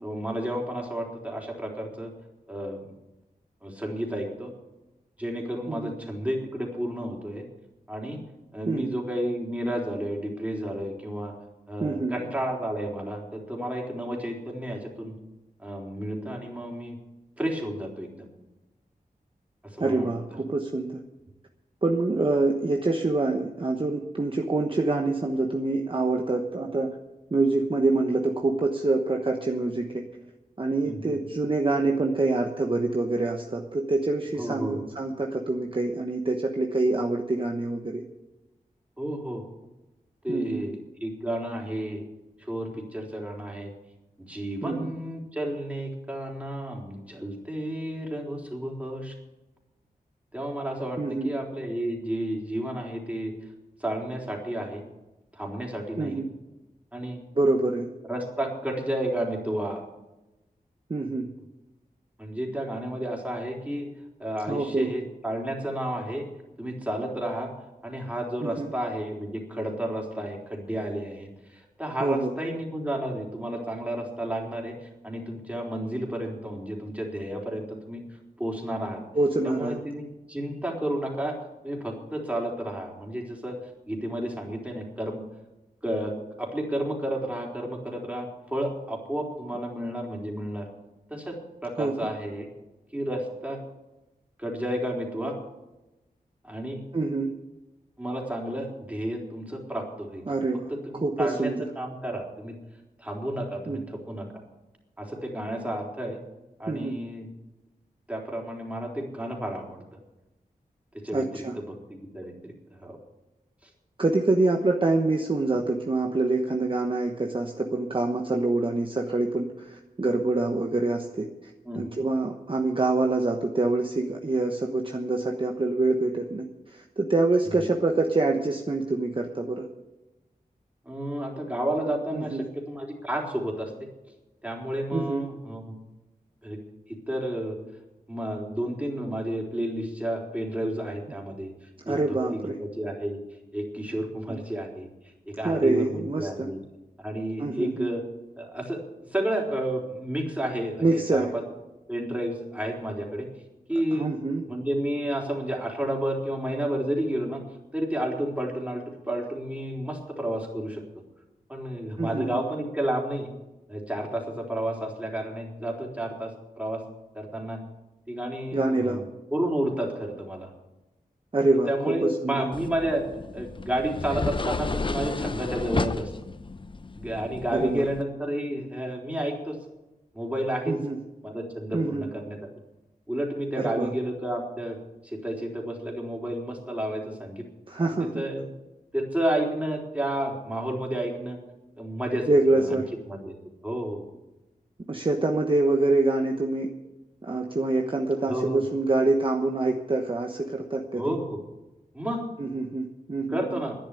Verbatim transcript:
मला जेव्हा पण असं वाटतं तर अशा प्रकारचं संगीत ऐकतो, जेणेकरून माझा छंदही तिकडे पूर्ण होतोय आणि मी हं. जो काही निराश झालोय, डिप्रेस झालोय किंवा अ, हं, हं. कंटाळा आलाय मला, तर तर मला एक नवं चैतन्य याच्यातून अ, मिळतं आणि मग मी फ्रेश होऊन जातो एकदम. असं अरे मला वाह! वाटतं. खूपच सुंदर. पण मग अ, याच्याशिवाय अजून तुमची कोणची गाणी समजा तुम्ही आवडतात? आता म्युझिकमध्ये म्हटलं तर खूपच अ, प्रकारचे म्युझिक आहे आणि हं, ते हं. जुने गाणे पण काही अर्थभरित वगैरे असतात. तर त्याच्याविषयी हो, सांग हो. सांगता का तुम्ही काही आणि त्याच्यातली काही आवडती गाणी वगैरे? हो, हो. ते हं, हं. एक गाणं आहे, शोर पिक्चरचं गाणं आहे. हं, हं. जीवन चलने का नाम चलते रहो सुबह शाम. तेव्हा मला असं हं, वाटतं, की हं. आपलं हे जे जीवन आहे ते चालण्यासाठी आहे, थांबण्यासाठी हं, नाही. हं. आणि बरोबर आहे. रस्ता कट जाएगा मितवा. हं, हं. म्हणजे त्या गाण्यामध्ये असं आहे, की अ, हो, आयुष्य हो. हे चालण्याचं नाव आहे. तुम्ही चालत राहा आणि हा जो हं, हं. रस्ता आहे, म्हणजे खडतर रस्ता आहे, खड्डे आले आहेत. तर हा हो, हो. रस्ताही निघून जाणार आहे. तुम्हाला चांगला रस्ता लागणार आहे आणि तुमच्या मंजिलपर्यंत म्हणजे तुमच्या ध्येयापर्यंत तुम्ही पोहोचणार आहात. पोहोचणार त्यामुळे आहात. तुम्ही चिंता करू नका. तुम्ही फक्त चालत राहा. म्हणजे जसं गीतेमध्ये सांगितलंय ना, कर्म क आपले कर्म करत राहा, कर्म करत राहा. फळ आपोआप तुम्हाला मिळणार म्हणजे मिळणार. तशाच हो, प्रकारचं हो. आहे हे, की रस्ता कट जाएगा मितवा आणि हं, हं. तुम्हाला चांगलं ध्येय तुमचं प्राप्त होईल. अरे वाह! फक्त तुम्ही खूपच चालण्याचं सुंदर. काम करा. तुम्ही थांबू नका, हं. तुम्ही थकू नका. असं ते गाण्याचा अर्थ आहे हं, हं. आणि त्याप्रमाणे मला ते गाणं फार आवडतं. त्याच्या अच्छा. व्यतिरिक्त भक्तिगीता व्यतिरिक्त. हो. कधी-कधी आपला टाईम मिस होऊन जातो किंवा आपल्याला एखादं गाणं ऐकायचं असतं, पण कामाचा लोड आणि सकाळी पण गडबड वगैरे असते अ, हं. किंवा आम्ही गावाला जातो त्यावेळेसही या सर्व छंदासाठी आपल्याला वेळ भेटत नाही. तर त्यावेळेस हं, कशा प्रकारची ॲडजस्टमेंट तुम्ही करता बरं? अ, आता गावाला हं, जाताना हं. शक्यतो माझी कार सोबत असते. त्यामुळे हं, हं. मग अ, एक इतर अ, म दोन तीन माझे प्लेलिस्टच्या पेन ड्राइव्हज आहेत त्यामध्ये. एक अरे बापरे! भक्तिगीताची आहे, एक किशोर कुमारची आहे, एक आर. डी. अरे बर्मनची मस्त. आहे आणि हं, हं, एक हं. अ, असं सगळं अ, मिक्स आहे. असे मिक्स आहे. चार पाच पेन ड्राइव्हज आहेत माझ्याकडे, की हं, हं. म्हणजे मी असं म्हणजे आठवडाभर किंवा महिनाभर जरी गेलो ना, तरी ते आलटून-पालटून, आलटून-पालटून मी मस्त प्रवास करू शकतो. पण अ, हं, माझं हं. गाव पण इतकं लांब नाही. अ, चार तासाचा प्रवास असल्याकारणे जातो चार तास प्रवास करताना ती गाणी गाणीला. अ, पुरून उरतात खरं तर मला. अरे तर वाह! त्यामुळे खूपच मा सुंदर. मी माझ्या अ, गाडी चालत असताना पण मी माझ्या छंदाच्या जवळच असतो. ग आणि गावी अरे वाह! गेल्यानंतरही अ, मी ऐकतोच. मोबाईल हं, आहेच हं. माझा छंद हं, हं. पूर्ण करण्यासाठी. उलट मी त्या अरे गावी वाह! गेलो का आमच्या शेताच्या इथं बसला की मोबाईल मस्त लावायचं संगीत. त्याचं त्याचं ऐकणं, त्या माहोलमध्ये ऐकणं मजाच अ, वेगळंच आहे. आणखीच मजा येते. हो, हो. मग शेतामध्ये वगैरे गाणे तुम्ही अ, किंवा एकांतात हो, असे हो. बसून गाडी थांबवून ऐकता का? असं करतात हो, कधी? हो. मग हं, हं, हं. हं, हं, करतो हं. ना.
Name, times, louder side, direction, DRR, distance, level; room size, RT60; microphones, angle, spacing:
voice 1, 0.0-2.1 2.5-2.9 3.6-4.5 5.2-7.4 7.9-8.2 8.5-11.3 11.7-15.2 15.6-17.0 17.4-18.3 19.7-20.1 30.8-31.2 34.4-34.8 39.0-39.4 40.2-40.8 41.0-42.0 42.4-43.7 44.2-49.1 50.3-53.3 53.8-54.8 55.3-56.2 56.9-57.2 58.1-59.8 62.2-63.9 64.2-66.3 66.6-67.5 67.8-78.0 78.4-79.0 79.4-80.0 80.3-81.3 81.6-83.6 83.9-85.2 85.8-86.1 86.4-90.7 91.1-91.3 91.6-92.5 92.9-93.6 94.4-95.4 96.4-96.8 98.0-100.2 100.9-102.5 103.0-104.3 105.0-106.2 106.6-107.3 108.1-109.8 111.0-113.0 121.6-121.9 127.5-127.6 130.9-133.7 134.4-135.8 136.4-136.6 137.1-137.6 138.1-141.5 141.9-142.2 142.6-143.2 143.5-144.9 145.4-146.6 147.0-148.0 148.3-148.8 149.1-151.4 151.9-153.3 153.7-154.1 154.5-157.4 157.7-160.8 161.5-163.3 163.7-166.8 167.1-167.6 168.1-169.0 169.3-170.5 171.7-173.0 173.3-176.1 177.0-179.6 180.1-180.7 181.2-182.4 183.1-184.8 185.0-187.4 187.8-187.9 188.2-188.4 188.9-191.4 191.8-192.3 192.7-193.3 193.6-194.0 198.3-198.6 200.9-201.4 201.9-202.2 203.3-203.7, right 1 dB, 10° right, -1 dB, 3.8 m, -31 dB
voice 2, 11.8-12.1 19.8-21.0 21.8-27.0 27.3-30.1 30.6-38.0 40.3-40.6 44.6-44.9 51.0-51.3 56.0-56.3 57.3-57.9 60.9-61.3 64.5-64.9 68.4-68.7 72.0-72.3 79.1-79.8 91.8-92.1 96.9-97.3 100.3-100.7 100.9-101.6 103.7-103.8 106.7-107.0 111.1-111.5 114.0-129.7 132.1-132.4 134.9-135.3 141.8-142.6 145.4-146.5 147.4-147.9 150.8-151.3 153.9-154.4 162.0-162.4 168.5-169.0 171.3-172.5 177.5-177.8 180.7-181.0 181.7-182.1 183.6-183.9 187.7-188.1 192.3-192.9 194.9-196.7 197.2-201.0 202.4-203.6, right 2 dB, 35° right, 2 dB, 1.2 m, -26 dB
sound 1, 172.5-178.0, left 3 dB, 35° left, 0.6 m, -32 dB
11.5 x 10.0 x 8.5 m, 1.0 s
wide cardioid pair, 80°, 15 cm